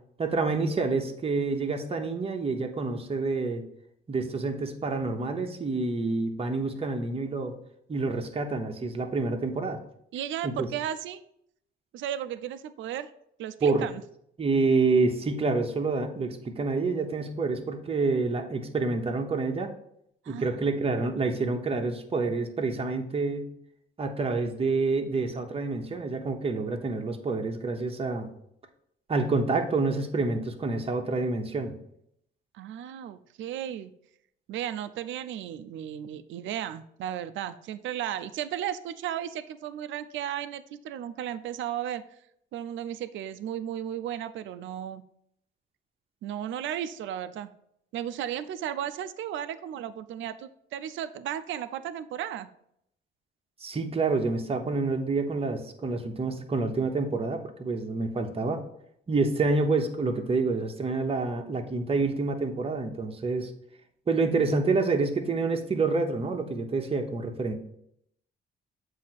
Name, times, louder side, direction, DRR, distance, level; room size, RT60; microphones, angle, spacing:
voice 1, 0.2-3.6 4.1-7.5 7.9-9.8 10.4-10.7 13.6-13.9 14.4-19.7 20.3-23.5 24.0-28.3 29.1-31.7 53.6-58.7 59.1-63.5 64.1-67.5, right 3 dB, 30° right, 4 dB, 1.0 m, -28 dB
voice 2, 10.1-11.2 11.9-13.1 13.4-14.0 20.2-20.6 32.5-33.9 34.5-42.0 42.5-45.0 46.2-47.5 47.9-52.5, right 10 dB, 70° right, 11 dB, 0.4 m, -34 dB
7.3 x 2.8 x 5.9 m, 0.73 s
cardioid pair, 90°, 20 cm